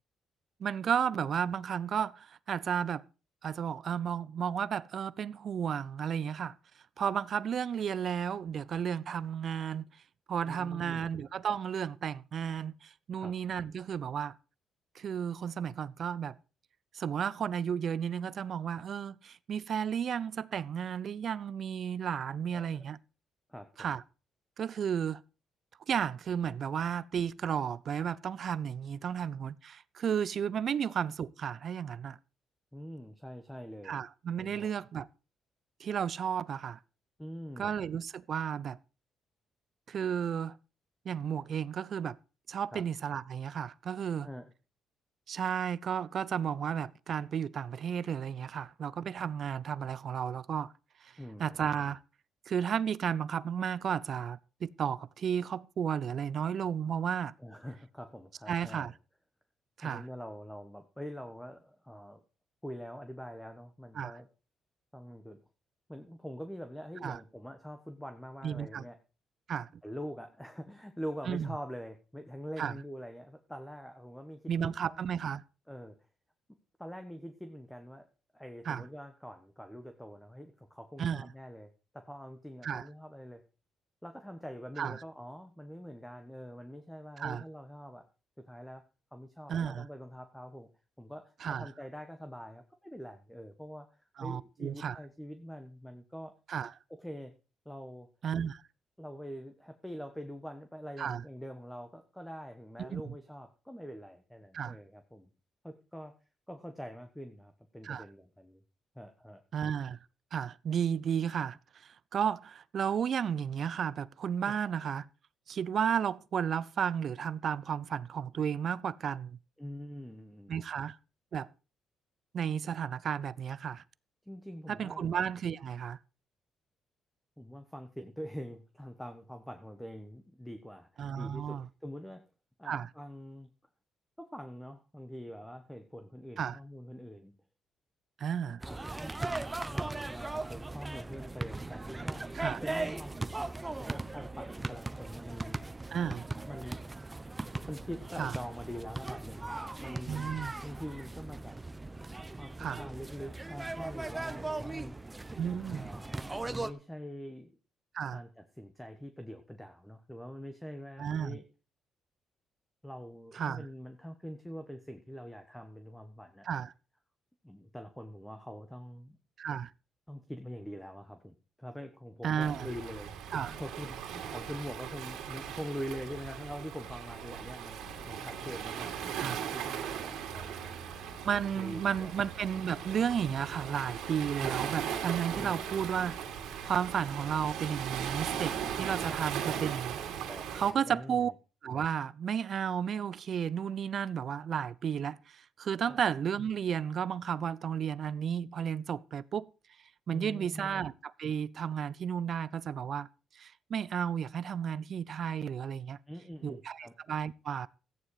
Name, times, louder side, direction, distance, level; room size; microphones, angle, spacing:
voice 1, 0.6-3.0 3.4-6.6 7.0-9.9 10.3-14.4 14.9-16.4 16.9-23.0 23.8-24.0 24.6-25.2 25.9-32.2 33.8-35.1 35.8-36.8 37.6-38.8 39.9-40.6 41.0-42.2 42.5-44.3 45.3-50.7 51.0-51.1 51.4-52.0 52.5-57.3 58.5-58.9 59.8-60.0 64.0-64.1 67.0-67.2 68.4-68.8 69.5-69.7 71.3-71.5 72.6-72.7 74.5-75.4 78.6-78.8 81.0-81.2 82.6-82.9 84.8-85.0 87.2-87.4 89.5-89.9 91.4-91.7 94.2-95.0 96.5-96.7 98.2-98.6 101.0-101.2 102.8-103.1 104.5-104.8 107.8-108.0 109.5-110.0 110.3-115.1 115.5-119.4 120.5-121.0 121.3-121.5 122.3-123.8 124.7-126.0 131.0-131.7 132.7-132.9 136.4-136.6 138.2-138.7 142.3-142.6 145.9-146.3 148.2-148.3 150.1-150.5 152.6-152.8 155.4-155.9 157.9-158.2 161.0-161.4 163.3-163.6 166.4-166.7 169.4-169.7 172.2-172.7 173.3-173.6 179.1-179.4 181.2-186.1 186.6-190.3 190.5-191.3 191.6-199.5 200.1-203.1 203.3-206.0 206.4-207.7, right 8 dB, 55° right, 0.6 m, -33 dB
voice 2, 10.4-11.1 13.2-13.3 22.5-22.8 23.5-24.0 30.8-30.9 32.7-34.0 34.4-34.7 37.2-37.7 42.7-42.8 44.2-44.5 51.2-51.6 57.4-58.9 59.8-62.2 62.6-64.3 64.9-65.4 65.9-69.0 69.8-75.1 75.7-76.0 76.8-78.1 78.3-83.4 84.0-88.1 88.4-88.8 89.1-90.7 91.0-93.9 94.2-96.3 96.9-97.3 97.6-98.1 99.0-105.3 105.6-106.1 106.5-108.6 108.9-109.4 114.5-114.6 119.6-120.6 124.2-125.1 127.4-130.9 131.1-132.2 132.6-133.5 134.2-137.3 138.6-142.3 142.6-143.1 143.8-145.6 146.4-146.8 147.7-150.3 150.6-151.6 152.4-155.0 155.7-157.6 158.1-161.4 162.8-166.5 167.4-169.2 170.1-179.1 179.4-180.7 181.5-182.2 184.4-184.5 185.3-185.9 189.0-189.2 190.2-191.3 195.9-196.0 200.1-200.8 206.1-206.9, equal, 5° left, 1.3 m, -44 dB
sound 1, 138.6-156.7, right 2 dB, 20° right, 0.9 m, -39 dB
Waves surf, 172.4-190.7, right 9 dB, 85° right, 2.6 m, -38 dB
Windy UK Woodland in late Winter with European Robin singing, 177.8-187.4, left 5 dB, 65° left, 3.1 m, -55 dB
14.5 x 9.2 x 4.9 m
cardioid pair, 90°, 0 cm